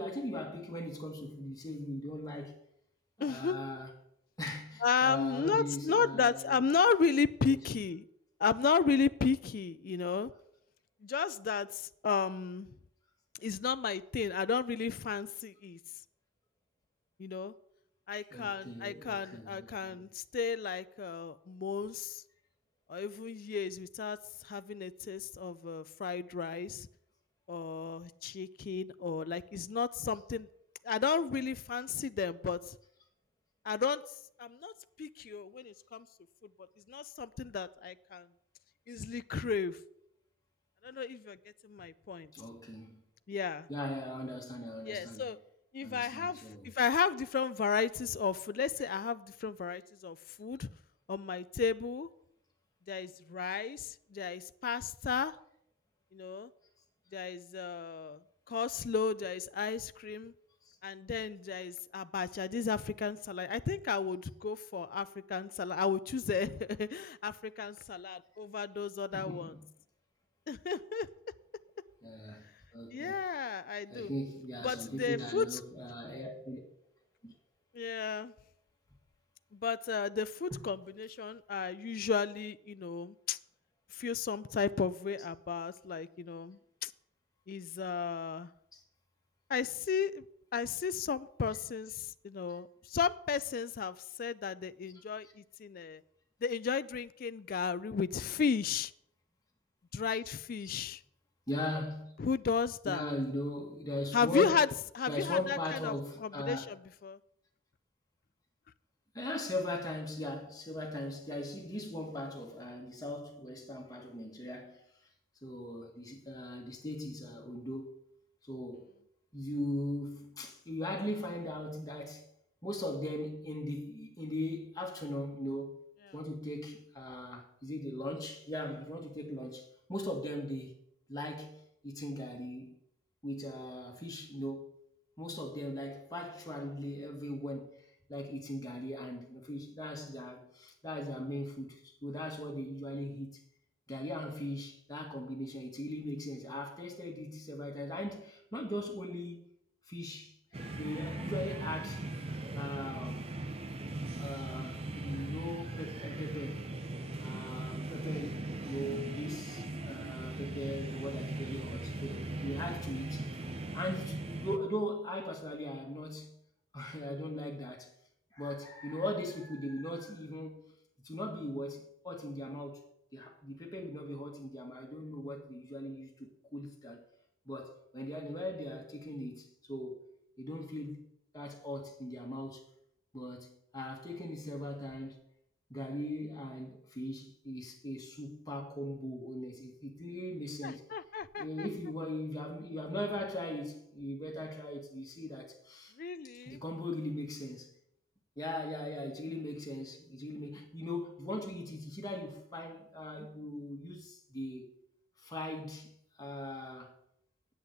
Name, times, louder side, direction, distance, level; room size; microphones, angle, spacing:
voice 1, 0.0-2.6 3.2-3.9 4.4-6.7 7.5-7.8 18.1-20.0 42.3-43.0 43.7-45.3 45.8-46.7 69.1-69.7 72.0-72.4 72.7-73.2 73.9-76.6 77.2-77.3 80.5-80.6 85.2-85.3 88.7-88.8 100.1-100.2 100.6-100.7 101.5-102.1 102.8-104.6 105.1-106.7 109.1-114.8 115.4-118.0 118.5-118.9 119.3-122.3 122.6-125.8 126.1-130.8 131.1-132.8 133.2-134.7 135.2-137.8 138.1-143.4 143.9-149.4 149.9-153.3 154.2-156.7 157.2-163.3 163.7-166.3 166.7-167.9 168.3-170.7 171.0-172.8 173.1-177.1 177.5-180.0 180.4-181.0 181.3-182.6 183.1-185.2 185.7-190.8 191.4-195.9 196.4-197.7 198.4-204.7 205.2-205.9 206.2-206.9, left 1 dB, 20° left, 2.0 m, -40 dB
voice 2, 3.2-3.6 4.8-8.0 8.4-10.3 11.0-12.7 13.4-15.8 17.2-17.5 18.1-22.2 22.9-24.2 24.4-26.9 27.5-30.5 30.8-32.8 33.6-34.0 34.4-34.7 35.0-36.1 36.9-38.3 38.9-39.8 40.8-41.4 41.6-42.3 43.3-43.7 44.8-45.4 45.7-50.7 51.1-52.1 52.9-55.3 56.1-56.5 57.1-58.2 58.5-60.3 60.8-69.5 70.5-71.1 72.9-74.1 74.6-75.6 77.7-78.3 79.5-83.4 83.9-86.9 87.5-88.5 89.5-90.2 90.5-96.0 96.4-98.9 99.9-101.0 102.2-103.0 104.1-104.7 104.9-105.9 106.2-106.8 107.0-107.2 190.6-191.7 196.0-196.6, left 6 dB, 50° left, 0.3 m, -33 dB
sound 1, 150.5-164.6, right 2 dB, 30° right, 0.7 m, -39 dB
8.3 x 8.0 x 8.0 m
head